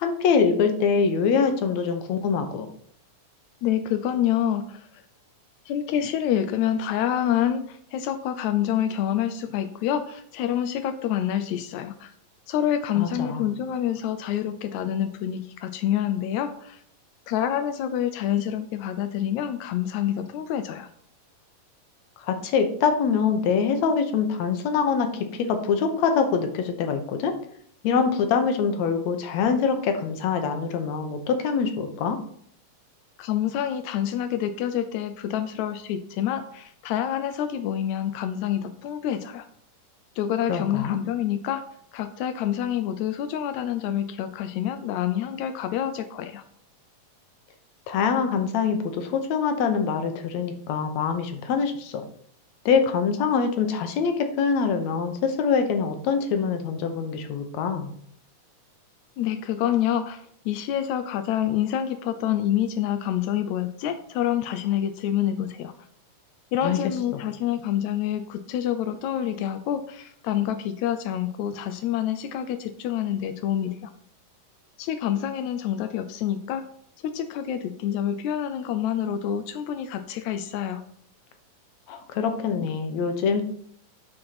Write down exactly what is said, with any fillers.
함께 읽을 때 유의할 점도 좀 궁금하고. 네, 그건요. 함께 시를 읽으면 다양한 해석과 감정을 경험할 수가 있고요. 새로운 시각도 만날 수 있어요. 서로의 감상을 맞아. 존중하면서 자유롭게 나누는 분위기가 중요한데요. 다양한 해석을 자연스럽게 받아들이면 감상이 더 풍부해져요. 같이 읽다 보면 내 해석이 좀 단순하거나 깊이가 부족하다고 느껴질 때가 있거든? 이런 부담을 좀 덜고 자연스럽게 감상을 나누려면 어떻게 하면 좋을까? 감상이 단순하게 느껴질 때 부담스러울 수 있지만 다양한 해석이 모이면 감상이 더 풍부해져요. 누구나 겪는 그런가? 감정이니까 각자의 감상이 모두 소중하다는 점을 기억하시면 마음이 한결 가벼워질 거예요. 다양한 감상이 모두 소중하다는 말을 들으니까 마음이 좀 편해졌어. 내 감상을 좀 자신 있게 표현하려면 스스로에게는 어떤 질문을 던져보는 게 좋을까? 네, 그건요. 이 시에서 가장 인상 깊었던 이미지나 감정이 뭐였지? 처럼 자신에게 질문해 보세요. 이런 질문이 알겠어. 자신의 감정을 구체적으로 떠올리게 하고 남과 비교하지 않고 자신만의 시각에 집중하는 데 도움이 돼요. 시 감상에는 정답이 없으니까 솔직하게 느낀 점을 표현하는 것만으로도 충분히 가치가 있어요. 그렇겠네. 요즘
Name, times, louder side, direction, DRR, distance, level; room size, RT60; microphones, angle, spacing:
voice 1, 0.0-2.7 13.0-13.5 22.2-27.3 27.8-32.2 40.5-41.0 47.9-52.0 52.7-57.9 66.6-66.8 81.9-83.4, left 6 dB, 65° left, 6 dB, 2.0 m, -24 dB
voice 2, 3.6-4.9 5.7-12.1 12.5-16.8 17.3-20.9 33.2-39.4 40.1-41.6 41.9-46.4 59.2-65.7 66.5-73.9 74.8-76.6 77.0-80.8, left 10 dB, 80° left, 9 dB, 1.6 m, -27 dB
11.5 x 4.3 x 5.9 m, 0.65 s
omnidirectional pair, 3.9 m